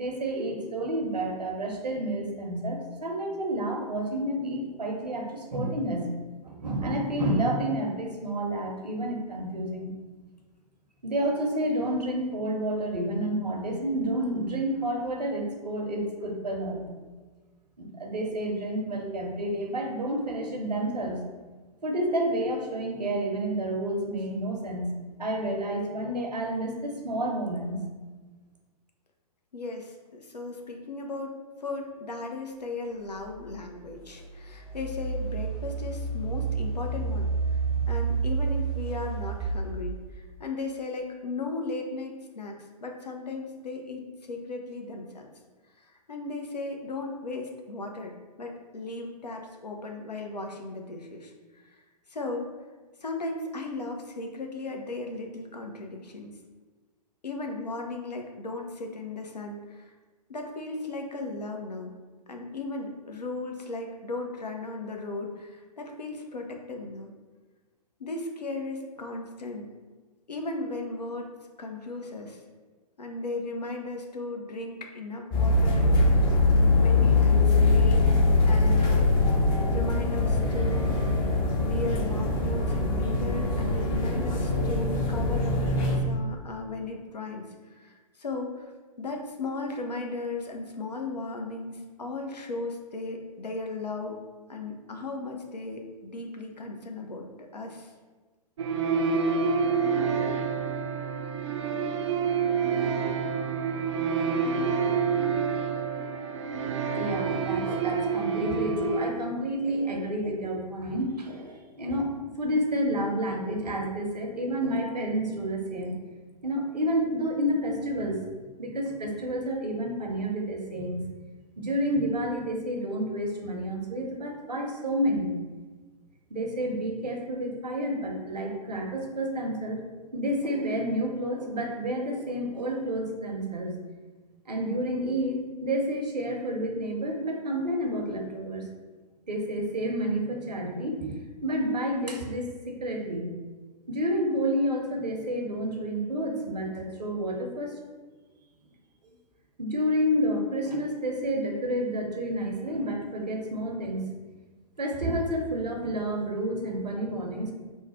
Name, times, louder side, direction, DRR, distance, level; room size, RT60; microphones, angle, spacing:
voice 1, 0.0-6.1 6.4-9.9 11.0-16.9 17.8-21.2 21.8-27.8 106.9-112.1 112.4-115.9 116.4-118.2 118.6-121.0 121.6-125.3 126.3-129.8 130.1-133.7 134.5-138.6 139.3-143.3 143.9-147.8 149.6-154.1 154.8-157.5, right 1 dB, 75° right, 2 dB, 0.7 m, -30 dB
voice 2, 29.5-37.3 37.9-45.3 46.1-51.3 52.1-52.5 53.0-56.3 57.2-59.9 60.3-61.9 62.3-67.1 68.0-69.7 70.3-71.3 71.6-72.4 73.0-76.3 76.7-79.1 79.7-81.0 81.6-88.7 89.0-94.2 94.5-97.9, left 2 dB, 80° left, 3 dB, 0.6 m, -36 dB
Engine, 33.4-33.5 34.1-40.1, right 4 dB, 65° left, 1.0 m, -30 dB
sound 1, 75.3-86.0, left 2 dB, 30° left, 0.6 m, -23 dB
sound 2, 98.6-109.1, right 5 dB, 45° right, 0.4 m, -28 dB
3.2 x 2.1 x 4.1 m, 1.3 s
figure-of-eight pair, 115°, 21 cm